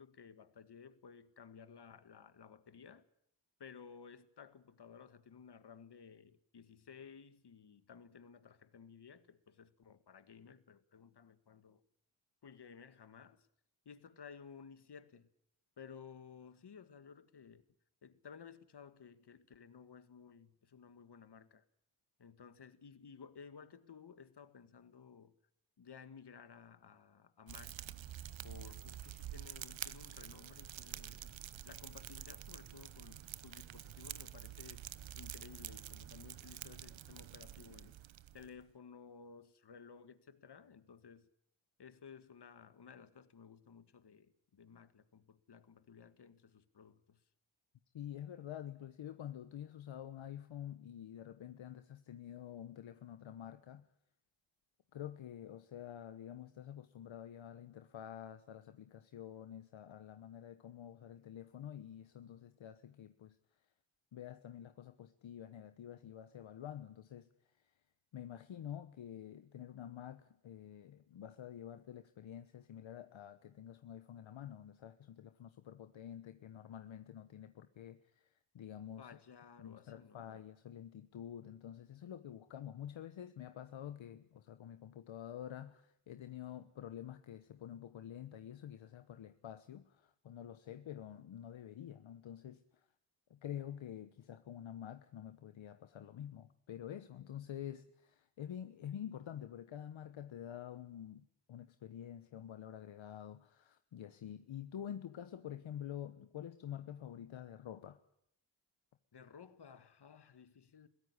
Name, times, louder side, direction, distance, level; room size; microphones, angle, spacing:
voice 1, 0.0-3.1 3.6-11.8 12.4-13.5 13.9-15.3 15.8-17.6 18.0-21.6 22.2-25.3 25.8-27.9 28.4-38.0 38.3-41.3 41.8-47.2 79.0-80.4 109.1-110.9, left 6 dB, 55° left, 1.9 m, -56 dB
Fire, 27.5-38.6, right 11 dB, 70° right, 1.0 m, -48 dB
voice 2, 47.9-53.9 54.9-63.4 64.1-67.3 67.6-67.7 68.1-79.2 79.6-92.8 93.3-108.0, left 10 dB, 70° left, 1.2 m, -48 dB
22.5 x 16.0 x 9.7 m
cardioid pair, 50°, 48 cm